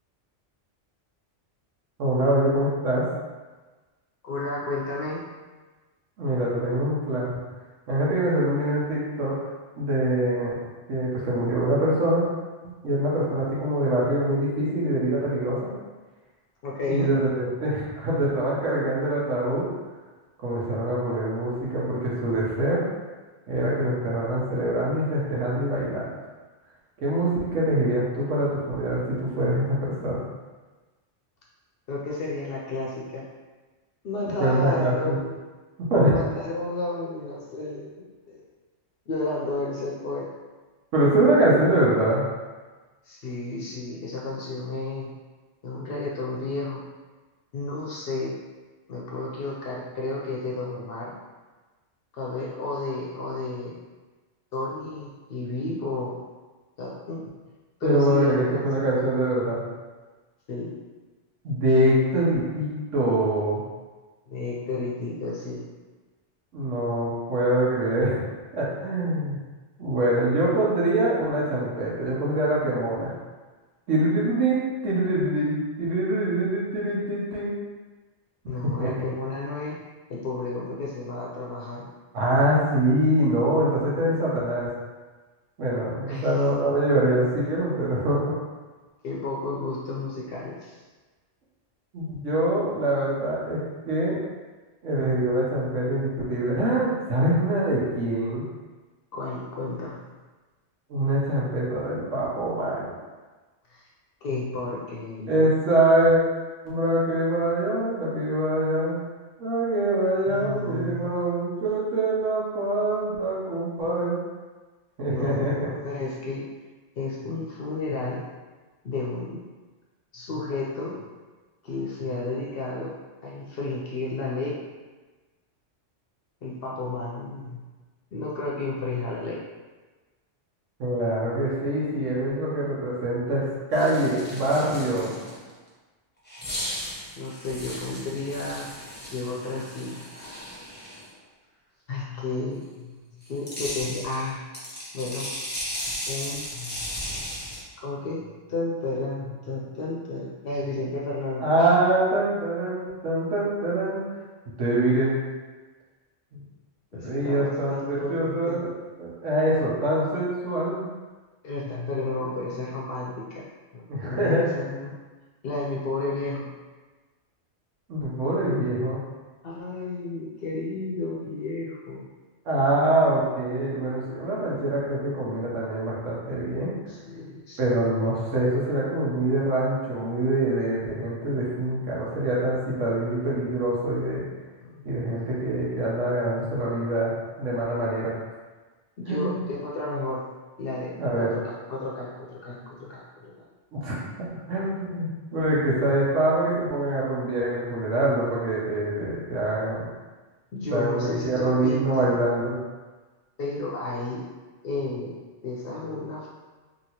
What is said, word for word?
Hola, Ori, ¿cómo estás? Hola, cuéntame. Mira, te tengo un plan. Imagínate que me salió un video en TikTok de que pues, se murió una persona y era una persona así como de barrio muy difícil y de vida peligrosa. Ok. Y de repente, cuando estaban cargando el ataúd, comenzaron a poner música porque su deseo era que lo enterraran celebrando y festejando y bailando. ¿Qué música elegirías tú para tu funeral si tú fueras esa persona? Creo que sería la clásica. ¿Cuál es la Mataron, clásica? mataron a un, no sé, llorando él se fue. Pero eso es una canción de verdad. Sí, sí, esa canción es, es un reggaetón viejo. No sé, me puedo equivocar, creo que es de Don Omar, a ver, o de, o de Tony y Vivo, ah, mm, pero No, sí, de es verdad que una es una canción. canción de verdad. Sí, De Héctor y Tito. de Héctor y Tito, sí. No puedo creer. Bueno, yo pondría una champeta, yo pondría la quemona. No, la quemona no es el pobre hombre que se va a trabajar. Ah, sí, no, entonces este es el Satanás. Bueno, esa no, no me llevaría al cielo, pero Qué pocos gustos musicales. yo la verdad es que elegiría una champeta indiscutible. ¡Ah! ¿Sabes una de quién? ¿Cuál? Cuéntame. Una champeta del Papo Man. ¿Qué? Porque Esa es para que vaya, para que vaya, para que vaya, no, lleva mucho de la falta, compadre. no, pero es que es un funeral de un sujeto que se ha dedicado a infringir la ley. El Papomán no creo que infrinja la ley. Claro que sí, sí, él es lo que representa es calle, barrio. No sé, yo pondría, ¿qué otra sí? Ay, que, que, que tenga, ah, bueno, un, ¿cómo que? Tan, taran, tan, tan, taran. La de Vicente Fernández. Ah, tan, taran, tan, tan, taran. Te diré, ella es Estabas tan tan preciosa. romántica. Ah, eso, tan sensual. Pero, está, pero no, pero esa es romántica. No, pondría esa, la de mi pobre viejo. Pobre viejo. Ay, querido viejo. Ah, ok. Bueno, sí, una ranchera creo que combina también bastante bien. Sí, Pero sí. no sé, eso sería como muy de rancho, muy de, de- de gente de finca, no sería tan citadino y peligroso y de, y de gente que, que anda ganándose la vida de mala manera. Yo tengo otra mejor. La de A ver, cuatro k cuatro k cuatro k cuatro k cuatro k. pues que esa es para que se pongan a rumbear en el funeral, no para que te, te, te hagan, te hagan Yo un sí entierro estoy digno viendo, bailando. pero hay, eh, de esas urnas.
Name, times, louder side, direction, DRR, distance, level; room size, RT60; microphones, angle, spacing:
voice 1, 2.0-3.1 6.2-7.4 7.9-9.4 9.8-10.6 10.9-12.3 12.8-15.7 16.8-19.7 20.4-22.8 23.5-26.1 27.0-30.2 34.2-35.2 35.8-36.2 40.9-42.3 57.8-59.6 61.4-63.6 66.5-68.2 68.5-69.4 69.8-73.1 73.9-77.5 78.6-78.9 82.1-84.7 85.6-88.3 91.9-94.2 94.8-98.5 100.9-102.9 105.3-106.2 106.6-109.0 109.4-114.2 115.0-115.7 130.8-135.1 151.4-154.1 154.6-155.2 156.3-156.4 156.9-158.7 159.0-160.9 162.2-162.3 163.9-164.5 167.9-169.0 172.4-176.8 177.6-184.2 184.8-187.1 187.4-188.2 189.0-189.4 190.9-191.3 193.7-199.9 200.7-202.6, right 1 dB, 85° right, -6 dB, 1.2 m, -24 dB
voice 2, 4.2-5.3 16.6-17.1 31.9-33.3 34.0-35.3 36.1-37.9 38.3-38.4 39.1-40.3 43.0-45.1 45.6-46.8 47.5-48.4 48.9-51.2 52.1-53.8 54.5-56.2 56.8-57.2 57.8-58.9 60.5-60.7 64.3-65.7 78.5-79.8 80.1-81.9 86.1-86.3 89.0-90.8 99.1-100.0 103.7-103.9 104.2-105.4 110.3-111.1 115.1-116.5 117.0-118.2 118.8-119.4 120.1-121.0 121.6-122.9 123.2-124.6 126.4-127.7 128.1-129.4 137.2-138.7 139.1-140.0 141.9-143.0 143.3-144.4 144.9-145.3 146.1-146.8 147.8-151.5 156.9-158.7 161.4-163.4 163.7-165.0 165.4-166.5 169.4-172.1 176.9-177.6 184.6-184.8 189.0-190.3 190.6-193.0 200.5-202.1 203.4-204.3 204.6-205.2 205.4-206.3, left 3 dB, 60° left, -4 dB, 0.7 m, -32 dB
sound 1, 133.7-135.5 136.2-141.1 143.2-147.6, equal, 10° left, 0.5 m, -36 dB
2.9 x 2.8 x 2.8 m, 1.3 s
omnidirectional pair, 1.2 m